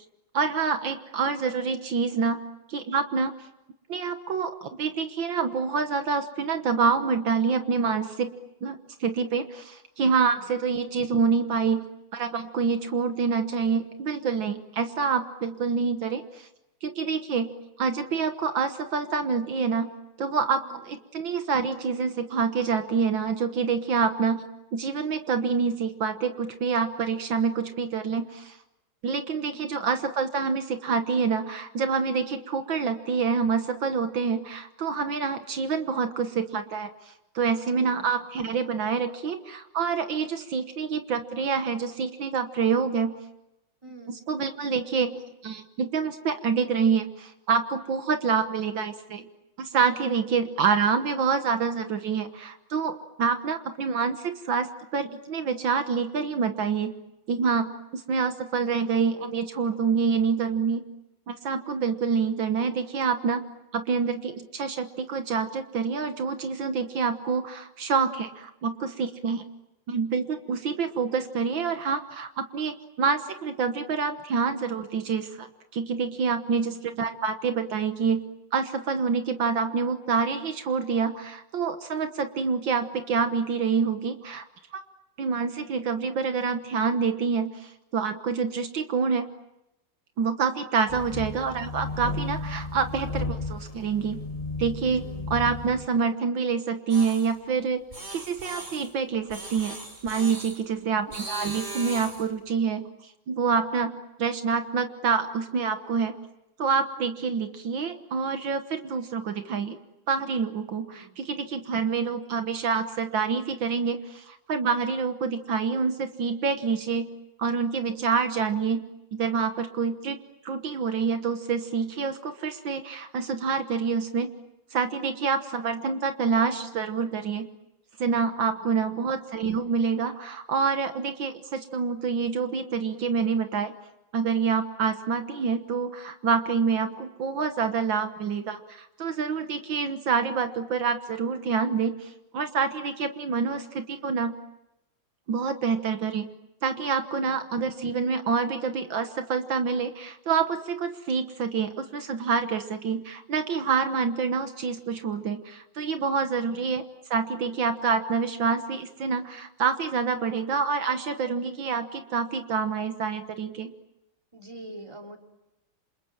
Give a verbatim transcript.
और हाँ, एक और ज़रूरी चीज़ ना कि आप ना अपने आप को अभी देखिए ना बहुत ज़्यादा उस पे ना दबाव मत डालिए अपने मानसिक अ, स्थिति पे कि हाँ, आपसे तो ये चीज़ हो नहीं पाई और अब आपको ये छोड़ देना चाहिए। बिल्कुल नहीं, ऐसा आप बिल्कुल नहीं करें। क्योंकि देखिए अ, जब भी आपको असफलता मिलती है ना, तो वो आपको इतनी सारी चीज़ें सिखा के जाती है ना, जो कि देखिए आप ना जीवन में कभी नहीं सीख पाते, कुछ भी आप परीक्षा में कुछ भी कर लें। लेकिन देखिए जो असफलता हमें सिखाती है ना, जब हमें देखिए ठोकर लगती है, हम असफल होते हैं, तो हमें ना जीवन बहुत कुछ सिखाता है। तो ऐसे में ना आप धैर्य बनाए रखिए और ये जो सीखने की प्रक्रिया है, जो सीखने का प्रयोग है, हुँ, उसको बिल्कुल देखिए अ, एकदम इस पे अडिग रहिए, आपको बहुत लाभ मिलेगा इससे। और साथ ही देखिए आराम भी बहुत ज़्यादा ज़रूरी है, तो आप ना अपने मानसिक स्वास्थ्य पर इतने विचार लेकर ही मत आइए कि हाँ, इसमें असफल रह गई, अब ये छोड़ दूँगी, ये नहीं करूँगी। ऐसा आपको बिल्कुल नहीं करना है। देखिए आप ना अपने अंदर की इच्छा शक्ति को जागृत करिए और जो चीज़ें देखिए आपको शौक है, आपको सीखना है, आप बिल्कुल उसी पे फ़ोकस करिए और हाँ, अपनी मानसिक रिकवरी पर आप ध्यान ज़रूर दीजिए इस वक़्त क्योंकि देखिए आपने जिस प्रकार बातें बताई कि असफल होने के बाद आपने वो कार्य ही छोड़ दिया, तो समझ सकती हूँ कि आप पे क्या बीती रही होगी। पर हाँ, अपनी मानसिक रिकवरी पर अगर आप ध्यान देती हैं, तो आपका जो दृष्टिकोण है वो काफ़ी ताज़ा हो जाएगा और आप आप काफ़ी ना अ, बेहतर महसूस करेंगी। देखिए और आप ना समर्थन भी ले सकती हैं या फिर किसी से आप फीडबैक ले सकती हैं। मान लीजिए कि जैसे आपने कहा लेखन में आपको रुचि है, वो आप ना रचनात्मकता उसमें आपको है, तो आप देखिए लिखिए और फिर दूसरों को दिखाइए, बाहरी लोगों को। क्योंकि देखिए घर में लोग हमेशा अक्सर तारीफ़ ही करेंगे, पर बाहरी लोगों को दिखाइए, उनसे फीडबैक लीजिए और उनके विचार जानिए। अगर वहाँ पर कोई त्रि त्रुटि हो रही है तो उससे सीखिए, उसको फिर से अ, सुधार करिए उसमें। साथ ही देखिए आप समर्थन का तलाश ज़रूर करिए। इससे ना आपको ना बहुत सहयोग मिलेगा और देखिए सच कहूँ तो ये जो भी तरीके मैंने बताए, अगर ये आप आज़माती हैं तो वाक़ई में आपको बहुत ज़्यादा लाभ मिलेगा। तो ज़रूर देखिए इन सारी बातों पर आप ज़रूर ध्यान दें और साथ ही देखिए अपनी मनोस्थिति को ना बहुत बेहतर करें, ताकि आपको ना अगर जीवन में और भी कभी असफलता मिले, तो आप उससे कुछ सीख सकें, उसमें सुधार कर सकें, ना कि हार मानकर ना उस चीज़ को छोड़ दें। तो ये बहुत ज़रूरी है। साथ ही देखिए आपका आत्मविश्वास भी इससे ना काफ़ी ज़्यादा बढ़ेगा और आशा करूँगी कि ये आपके काफ़ी काम आए सारे तरीके। जी, अ, मु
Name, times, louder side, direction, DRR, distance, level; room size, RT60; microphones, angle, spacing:
voice 1, 0.3-2.4 2.7-3.3 3.9-8.3 8.6-11.9 12.1-16.5 16.8-17.5 17.8-19.9 20.2-24.4 24.7-28.6 29.0-36.9 37.4-43.1 44.1-49.3 49.6-57.0 57.3-60.8 61.3-63.4 63.7-69.5 69.9-75.5 75.7-78.2 78.5-84.4 84.7-84.8 85.2-89.3 90.2-94.2 94.6-97.8 98.1-99.8 100.0-106.2 106.6-109.8 110.1-117.1 117.4-118.8 119.1-120.2 120.5-124.3 124.7-127.5 128.0-133.7 134.1-144.3 145.3-146.3 146.6-156.8 157.1-163.7, right 5 dB, 75° right, 7 dB, 2.0 m, -27 dB
voice 2, 29.5-29.9 37.7-38.1 43.8-44.2 90.9-91.1 94.9-95.3 100.5-100.9 110.9-111.1 128.5-129.0 147.2-147.3 156.3-156.6 164.3-165.2, right 1 dB, 15° right, 2 dB, 3.3 m, -46 dB
sound 1, 90.9-95.9, left 3 dB, 25° left, 1.0 m, -34 dB
sound 2, 96.9-97.3 97.9-98.9 99.3-100.6 101.1-102.3, right 2 dB, 30° right, 3.7 m, -38 dB
29.0 x 27.5 x 7.3 m, 0.93 s
omnidirectional pair, 2.1 m